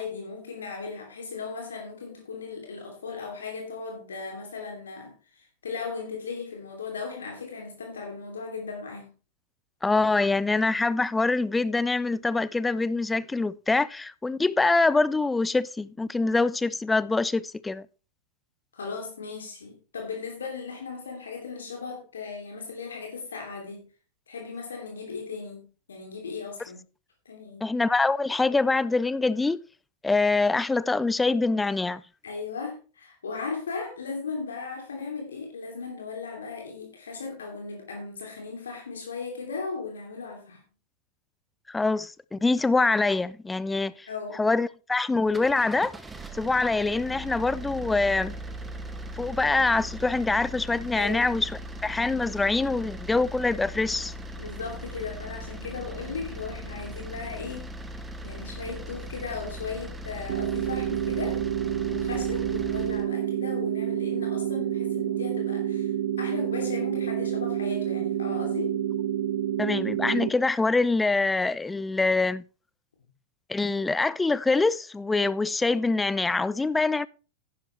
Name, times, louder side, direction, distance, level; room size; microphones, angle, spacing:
voice 1, 0.0-9.1 18.7-23.9 24.3-26.8 27.2-27.6 32.2-40.6 44.1-44.4 50.9-51.1 54.4-57.7 58.2-61.4 61.8-65.9 66.2-68.8, left 4 dB, 70° left, 2.9 m, -37 dB
voice 2, 9.8-17.9 27.6-29.6 30.0-32.0 41.7-44.1 44.4-45.9 46.3-48.4 49.2-51.5 51.8-54.1 69.6-72.4 73.5-77.1, left 3 dB, 10° left, 0.4 m, -24 dB
sound 1, 45.2-63.1, right 1 dB, 10° right, 1.2 m, -39 dB
sound 2, 60.3-70.3, right 11 dB, 50° right, 0.7 m, -28 dB
10.5 x 10.5 x 3.3 m
figure-of-eight pair, 90°, 0 cm